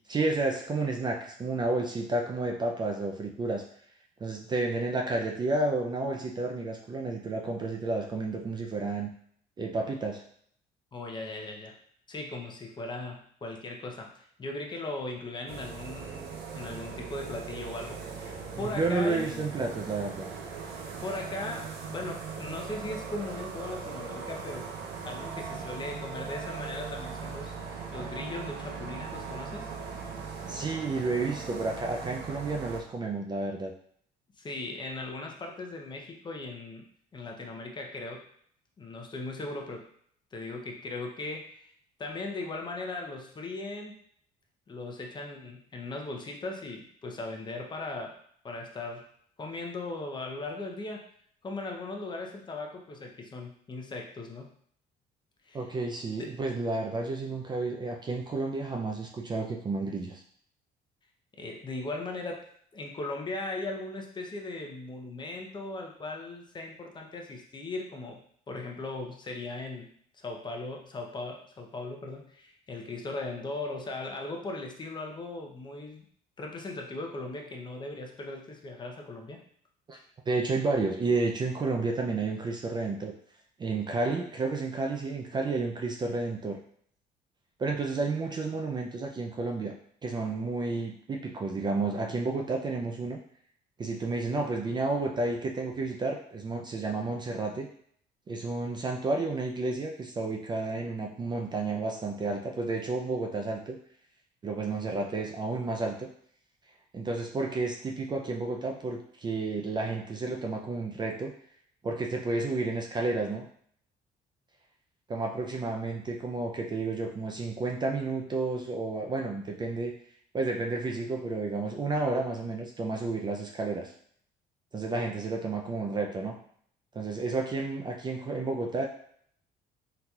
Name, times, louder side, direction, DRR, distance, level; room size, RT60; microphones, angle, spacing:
voice 1, 0.1-3.7 4.2-9.1 9.6-10.2 18.5-20.3 30.5-33.7 55.5-60.2 79.9-80.0 80.3-83.1 83.6-86.6 87.6-89.8 90.0-93.2 93.8-97.7 98.3-103.8 104.4-106.1 106.9-111.3 111.8-113.5 115.1-119.9 120.3-123.9 124.7-126.4 126.9-128.9, right 3 dB, 25° right, 2 dB, 0.4 m, -31 dB
voice 2, 10.9-11.8 12.1-19.5 21.0-24.7 25.0-27.6 27.9-29.7 34.4-36.8 37.1-38.2 38.8-39.9 40.3-41.7 42.0-43.9 44.7-48.2 48.4-49.1 49.4-51.1 51.4-54.5 55.5-55.7 56.2-56.3 61.4-62.5 62.7-68.2 68.5-69.9 70.1-76.0 76.4-79.4 79.9-80.0, left 2 dB, 25° left, 1 dB, 0.6 m, -38 dB
sound 1, 15.5-32.8, right 5 dB, 80° right, 0.6 m, -39 dB
3.9 x 2.8 x 2.3 m, 0.63 s
cardioid pair, 110°, 17 cm